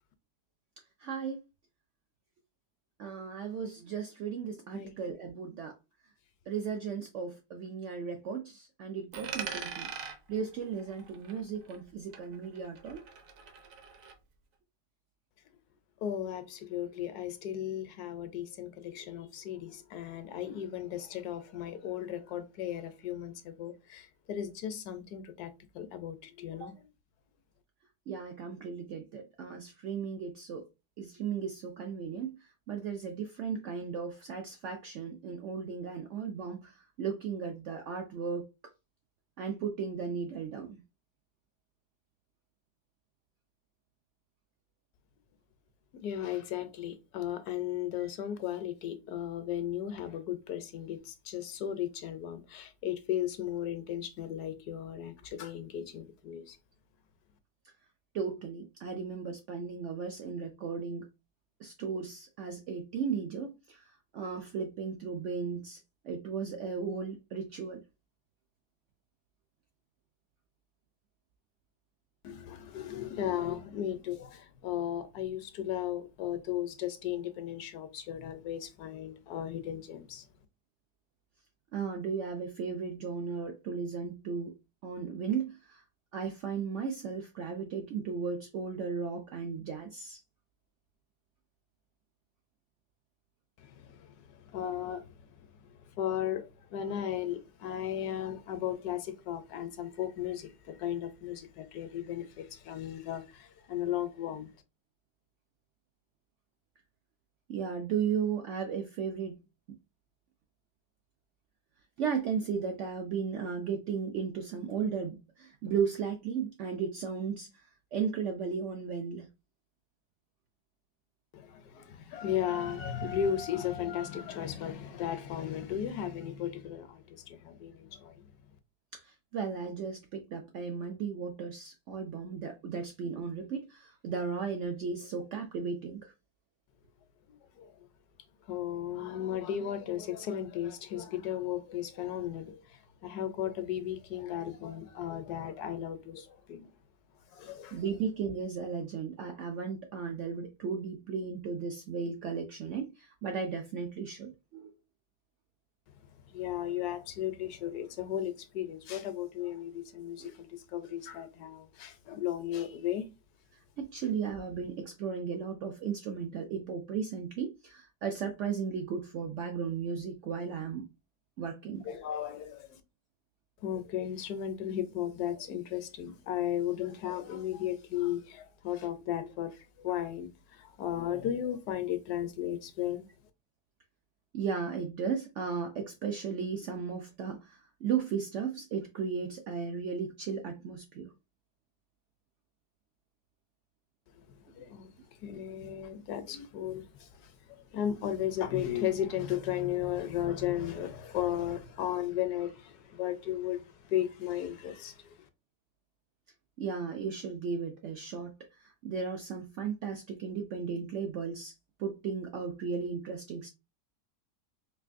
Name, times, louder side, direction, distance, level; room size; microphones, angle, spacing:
voice 1, 1.0-1.4 3.0-5.7 6.5-9.9 10.3-13.0 26.6-26.7 28.1-30.7 31.0-38.5 39.4-40.8 48.0-48.1 58.1-61.1 61.6-67.8 81.7-84.6 84.8-85.8 86.1-90.2 107.5-109.4 109.7-109.8 112.0-119.3 128.9-136.1 147.7-154.7 160.2-160.3 163.5-170.9 171.4-171.9 184.3-191.1 206.6-211.5 211.8-213.5, right 6 dB, 85° right, 0.6 m, -35 dB
Coin (dropping), 9.1-11.9 12.1-14.1, right 6 dB, 60° right, 0.9 m, -43 dB
voice 2, 16.0-26.7 45.9-56.6 72.2-80.2 93.6-95.1 96.0-104.5 121.3-128.3 137.6-137.7 138.5-146.7 147.3-147.8 156.3-163.0 171.8-172.8 173.6-183.1 194.5-194.9 195.2-205.2, left 10 dB, 75° left, 1.1 m, -35 dB
4.5 x 2.5 x 2.5 m
omnidirectional pair, 1.8 m